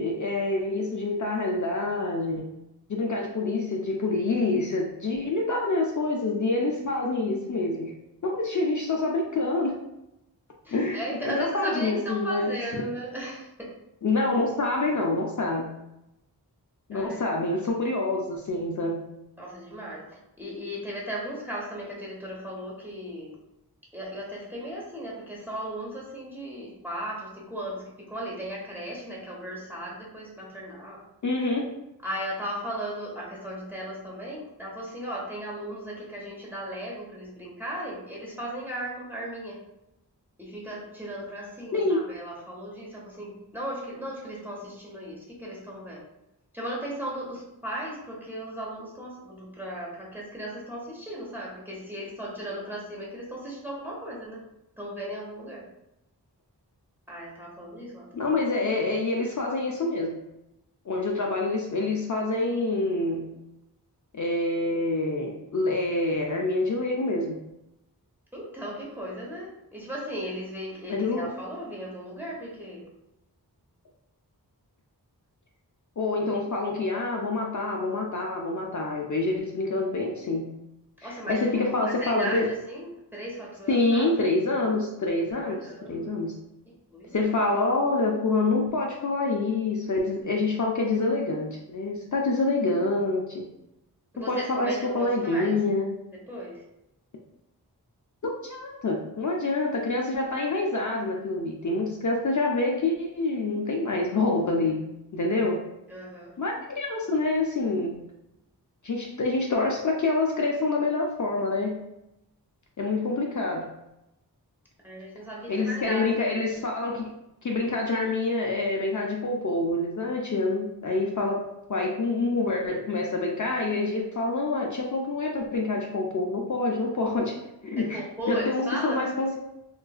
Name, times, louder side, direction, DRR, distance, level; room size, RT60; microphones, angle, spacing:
voice 1, 0.0-2.5 2.9-8.0 8.2-9.7 10.7-12.8 14.0-15.7 16.9-19.1 31.2-31.7 41.7-42.0 58.1-60.2 60.9-63.3 64.1-67.4 70.9-71.3 76.0-80.5 81.0-82.5 83.7-86.3 87.1-93.5 94.3-95.9 98.2-104.8 105.1-105.6 106.4-108.0 108.8-111.8 112.8-113.7 115.5-117.1 117.4-121.4 121.7-127.4 127.6-128.0 128.3-129.3, left 2 dB, 50° left, 0 dB, 0.4 m, -27 dB
voice 2, 10.6-13.7 16.9-17.2 19.4-23.4 23.9-31.1 32.0-39.6 40.4-46.0 46.5-54.4 54.8-55.7 57.1-58.2 68.3-72.9 81.0-84.1 85.3-86.1 86.9-87.3 94.1-95.6 96.1-96.7 105.9-106.4 114.8-116.2 127.8-129.1, right 1 dB, 5° right, -5 dB, 1.0 m, -36 dB
3.8 x 2.4 x 2.3 m, 0.88 s
wide cardioid pair, 50°, 39 cm